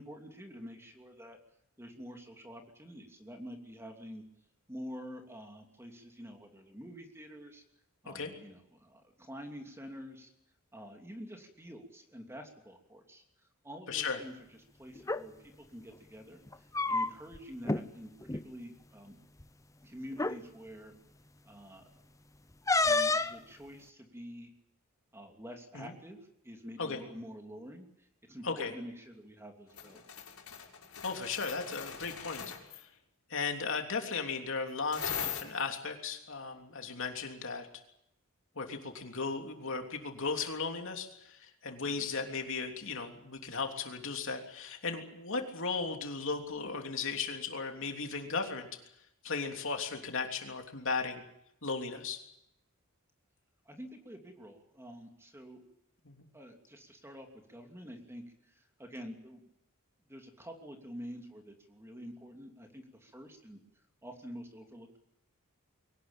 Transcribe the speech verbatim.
important too, to make sure that there's more social opportunities. So that might be having more uh, places, you know, whether they're movie theaters, okay, uh, you know, uh, climbing centers, uh, even just fields and basketball courts. All of For those sure. things are just places where people can get together, and encouraging that in particularly um, communities where uh, the, the choice to be uh, less active is maybe okay. a little more alluring. It's important okay. to make sure that we have those available. Oh, for sure. That's a great point. And uh, definitely, I mean, there are lots of different aspects, um, as you mentioned, that where people can go, where people go through loneliness, and ways that maybe, you know, we can help to reduce that. And what role do local organizations or maybe even government play in fostering connection or combating loneliness? I think they play a big role. Um, so uh, just to start off with government, I think, again, there's a couple of domains where that's really important. I think the first and often most overlooked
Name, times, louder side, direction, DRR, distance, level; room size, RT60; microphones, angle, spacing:
voice 1, 0.0-1.4 1.8-4.2 4.7-7.6 8.0-10.3 10.7-13.2 13.6-19.2 19.8-20.9 21.4-21.8 22.8-24.5 25.1-26.2 26.4-30.0 41.8-42.1 53.6-55.6 56.3-59.4 60.1-63.6 64.0-65.0, equal, 10° right, 3 dB, 2.9 m, -48 dB
voice 2, 13.9-14.2 25.7-25.9 26.8-27.0 28.4-28.7 31.0-32.4 32.8-32.9 33.3-37.7 38.5-48.7 49.2-51.2 51.6-52.2 56.0-56.3, left 4 dB, 60° left, 4 dB, 3.2 m, -36 dB
sound 1, 15.0-15.2 16.5-17.4 17.6-17.8 18.2-18.4 19.4-19.5 20.1-20.4 22.7-23.4, left 3 dB, 15° left, 0.8 m, -29 dB
sound 2, 29.8-32.8 34.9-35.4, left 8 dB, 80° left, 5.3 m, -40 dB
23.0 x 18.5 x 9.0 m, 0.81 s
head